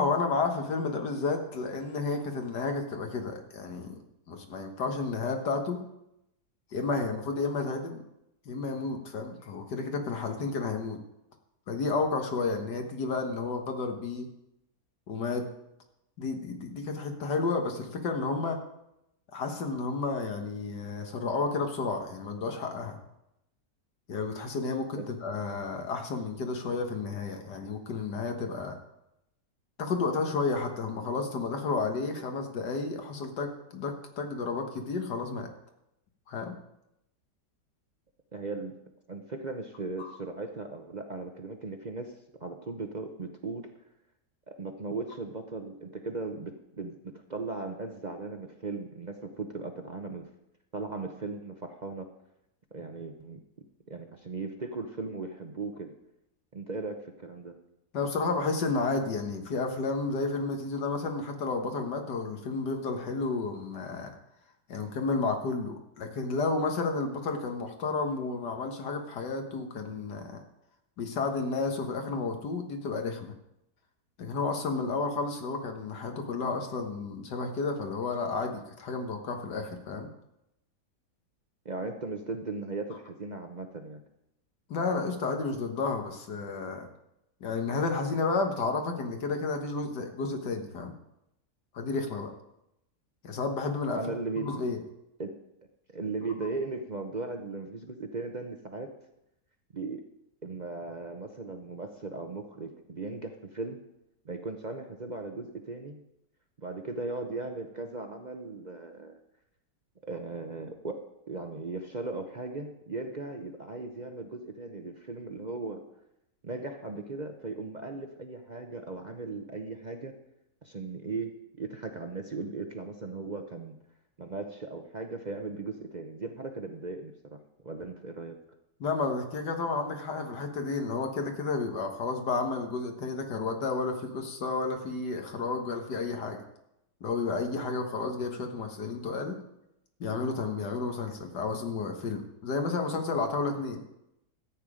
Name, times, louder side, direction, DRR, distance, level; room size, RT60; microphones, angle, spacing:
voice 1, 0.0-4.0 4.3-5.8 6.7-8.0 8.5-11.0 11.7-14.3 15.1-15.5 16.2-18.6 19.3-23.0 24.1-28.8 29.8-35.5 36.3-36.6 40.0-40.2 57.9-64.1 64.7-70.4 71.0-73.3 74.2-80.1 84.7-86.9 87.4-90.9 91.7-92.3 93.2-94.1 94.4-94.8 128.8-136.4 137.0-139.4 140.0-143.8, left 4 dB, 80° left, 4 dB, 2.0 m, -31 dB
voice 2, 38.3-38.8 39.1-42.1 42.4-43.7 44.5-50.3 50.7-52.1 52.7-53.4 53.9-55.9 56.5-57.6 81.6-84.0 93.9-94.5 95.2-95.4 95.9-98.9 99.7-100.0 100.4-103.8 104.2-106.0 106.6-109.2 110.1-115.8 116.4-120.2 120.6-123.8 124.2-127.4 127.6-128.4, right 3 dB, 40° right, 5 dB, 0.6 m, -37 dB
13.5 x 9.0 x 5.0 m, 0.84 s
omnidirectional pair, 1.8 m